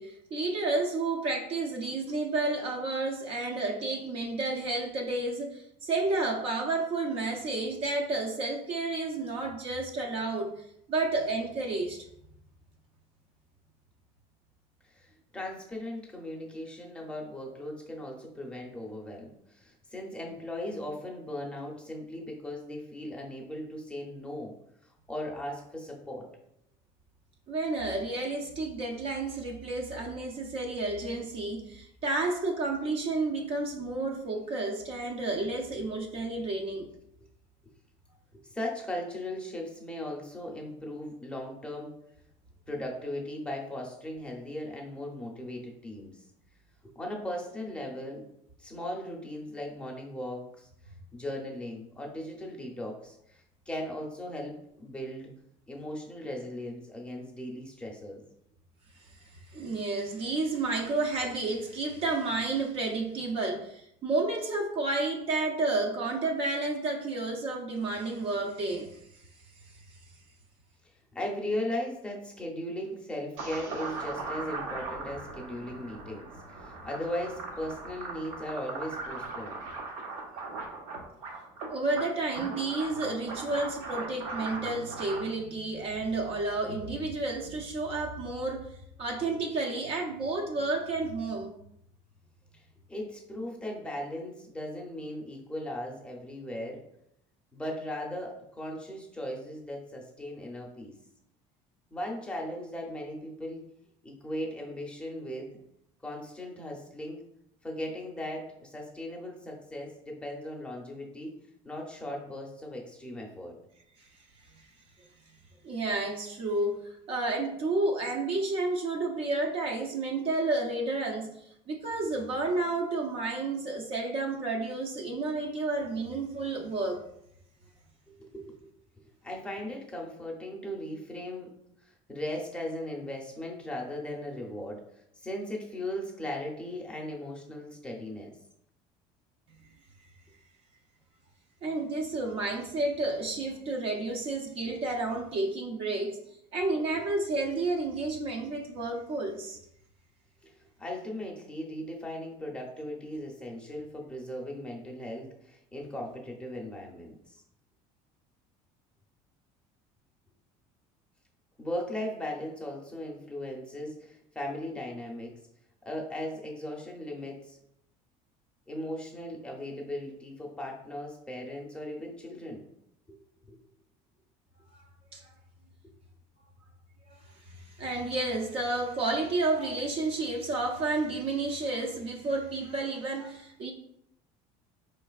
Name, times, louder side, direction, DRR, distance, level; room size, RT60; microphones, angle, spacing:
voice 1, 0.0-10.6 10.9-12.0 27.5-36.9 59.5-69.0 81.7-88.7 89.0-91.6 115.6-121.3 121.7-127.0 141.6-146.2 146.5-149.6 175.1-175.2 177.1-183.7, right 2 dB, 40° right, 1 dB, 0.5 m, -31 dB
voice 2, 14.9-24.5 25.1-26.3 38.3-41.9 42.7-46.2 47.0-48.3 48.6-50.7 51.1-55.3 55.7-58.2 71.1-79.6 92.5-92.6 92.9-96.8 97.5-100.9 101.9-103.6 104.0-105.6 106.0-107.2 107.6-111.3 111.6-113.5 128.1-128.6 129.2-131.5 131.8-134.8 135.2-138.3 147.0-147.1 150.4-157.4 161.6-165.3 165.8-167.6 168.7-172.6 173.1-173.2 173.5-173.6, left 1 dB, 5° left, -2 dB, 0.6 m, -38 dB
sound 1, 73.4-85.2, right 3 dB, 70° right, 0.8 m, -39 dB
4.3 x 3.2 x 2.3 m, 0.75 s
cardioid pair, 140°, 15 cm